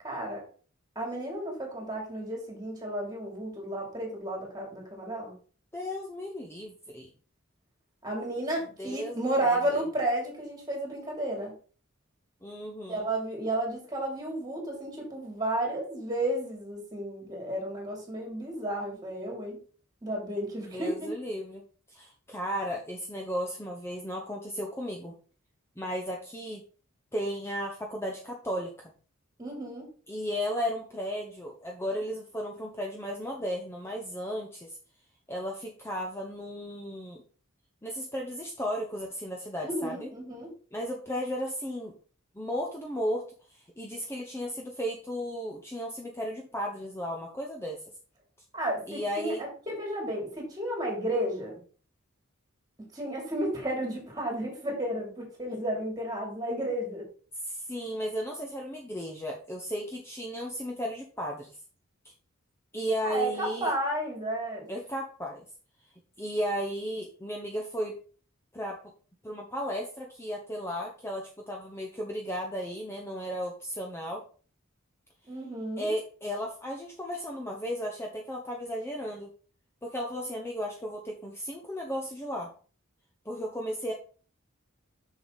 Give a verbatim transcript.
Cara, a menina não foi contar que no dia seguinte ela viu o vulto do lado preto do lado da, ca- da cama dela? Deus me livre. A menina que Deus me morava no livre. prédio que a gente fez a brincadeira. E Uhum. ela, vi- e ela disse que ela viu o vulto, assim, tipo, várias vezes, assim. Era um negócio meio bizarro. Eu falei, eu, hein? Ainda bem que eu Deus o fiquei. livre. Cara, esse negócio uma vez não aconteceu comigo. Mas aqui tem a faculdade católica. Uhum. E ela era um prédio, agora eles foram para um prédio mais moderno, mas antes ela ficava num nesses prédios históricos assim da cidade, Uhum. sabe? Uhum. Mas o prédio era assim, morto do morto, e disse que ele tinha sido feito, tinha um cemitério de padres lá, uma coisa dessas. Ah, se E tinha. É aí, porque, veja bem, se tinha uma igreja, tinha cemitério de padre e freira, porque eles eram enterrados na igreja. sim, mas eu não sei se era uma igreja, eu sei que tinha um cemitério de padres. E Ah, é aí, capaz, é. é capaz. E aí, minha amiga foi pra, pra uma palestra que ia ter lá, que ela, tipo, tava meio que obrigada aí, né? Não era opcional. Uhum. É, ela, a gente conversando uma vez, eu achei até que ela tava exagerando. Porque ela falou assim, amiga, eu acho que eu vou ter com cinco negócios de lá. Porque eu comecei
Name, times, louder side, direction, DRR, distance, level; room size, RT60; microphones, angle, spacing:
voice 1, 0.0-0.4 0.9-5.3 8.0-11.5 12.9-19.6 20.0-21.1 29.4-29.9 39.6-40.5 48.5-51.6 52.9-57.0 63.0-64.7 75.3-75.9, right 1 dB, 20° right, 0 dB, 2.9 m, -32 dB
voice 2, 5.7-7.1 8.8-9.8 12.4-13.1 20.6-25.1 25.8-26.6 27.1-28.9 30.1-34.8 35.3-37.2 37.8-40.1 40.7-41.9 42.3-43.2 43.8-47.8 48.9-49.4 57.4-61.6 62.0-62.1 62.7-63.7 64.7-65.4 66.2-68.0 68.5-68.8 69.2-74.2 75.8-79.3 79.8-82.5 83.2-83.9, equal, 10° left, 0 dB, 0.9 m, -34 dB
6.9 x 6.4 x 4.0 m, 0.41 s
head